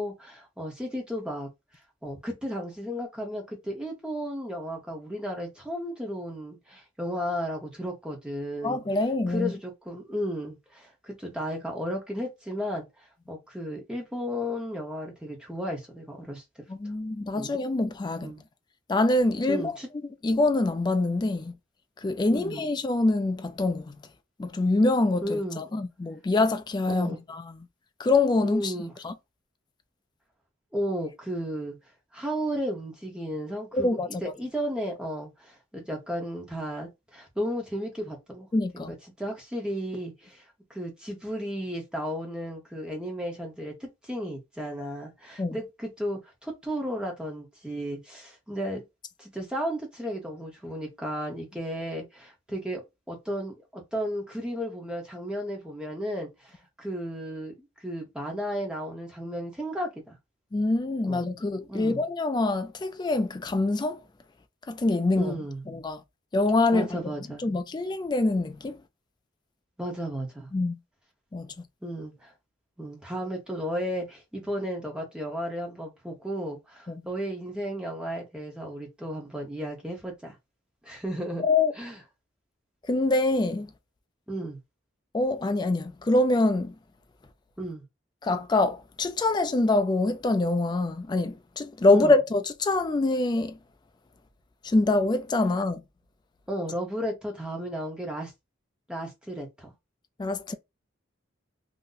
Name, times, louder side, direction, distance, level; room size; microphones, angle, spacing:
voice 1, 0.0-1.5 2.0-8.8 9.3-12.9 13.3-16.4 17.4-17.6 18.2-18.4 19.5-19.9 22.3-22.6 25.2-25.6 26.9-27.2 28.4-28.9 30.7-31.8 32.1-38.5 38.7-40.4 40.7-48.8 49.2-52.8 53.1-60.2 61.1-62.0 65.2-65.6 66.7-67.4 69.8-70.5 71.8-72.3 72.8-80.4 80.8-81.5 81.8-82.0 84.3-84.6 87.6-87.8 91.9-92.1 96.5-98.3 98.9-99.7, equal, 5° right, 0.9 m, -34 dB
voice 2, 8.6-9.5 16.7-18.3 18.9-19.8 20.2-21.5 22.0-24.0 24.4-27.7 28.0-28.7 29.0-29.1 33.7-34.2 38.5-38.9 45.4-45.6 60.5-64.0 64.7-65.4 65.7-66.0 66.3-67.0 67.4-68.8 70.5-70.8 71.3-71.5 76.9-77.0 81.4-81.7 82.9-83.7 85.1-86.7 88.2-93.6 94.6-95.8 100.2-100.5, left 2 dB, 20° left, 0.3 m, -25 dB
2.6 x 2.1 x 3.8 m
head